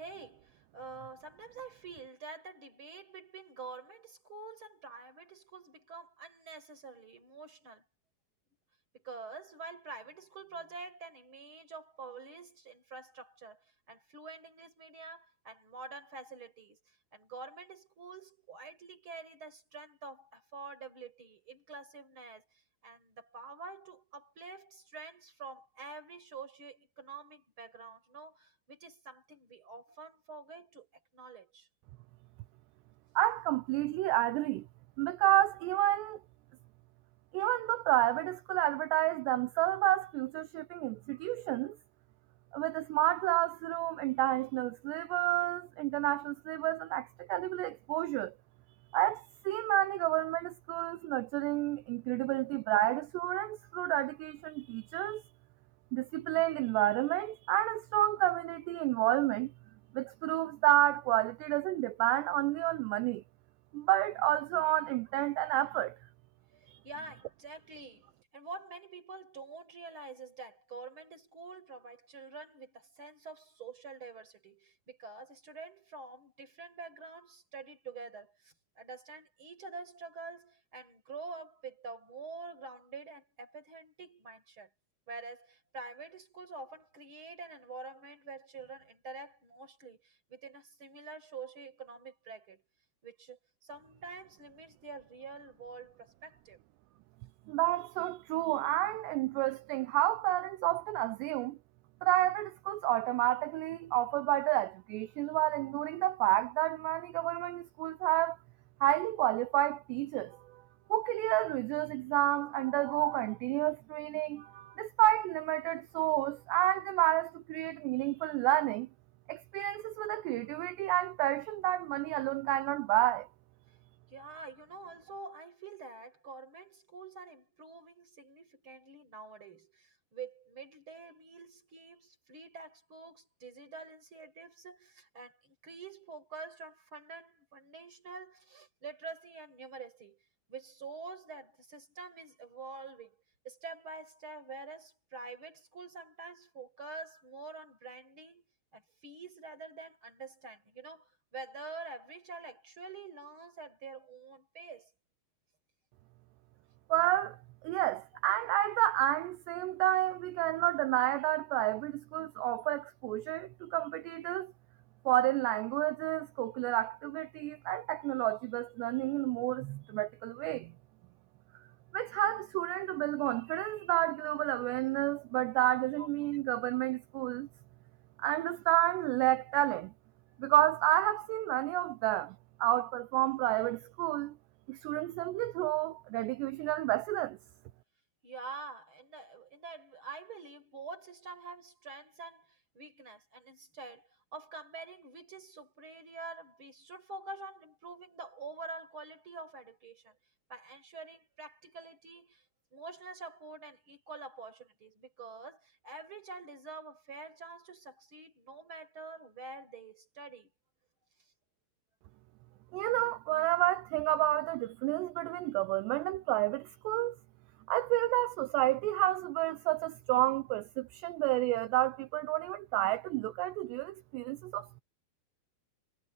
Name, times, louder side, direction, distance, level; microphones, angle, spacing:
voice 1, 0.0-7.8 9.0-13.6 13.9-16.8 17.1-22.4 22.8-30.9 31.1-31.7 52.2-52.6 66.5-68.1 68.3-84.7 85.1-92.6 93.0-96.6 124.1-140.2 140.5-143.2 143.4-148.4 148.7-154.9 176.0-176.1 188.2-200.2 200.5-202.4 202.7-210.5, right 4 dB, 30° right, 5.8 m, -47 dB
voice 2, 33.2-34.7 35.0-36.2 37.3-41.8 42.5-48.3 48.9-55.2 55.9-59.5 59.9-63.2 63.7-66.0 66.7-66.8 97.5-101.6 102.0-108.4 108.8-110.4 110.9-118.9 119.3-123.3 156.9-157.4 157.6-164.5 165.1-170.7 171.9-177.5 178.2-179.9 180.4-184.3 184.7-187.4 212.7-217.2 217.7-224.8, right 16 dB, 80° right, 2.8 m, -30 dB
omnidirectional pair, 5.1 m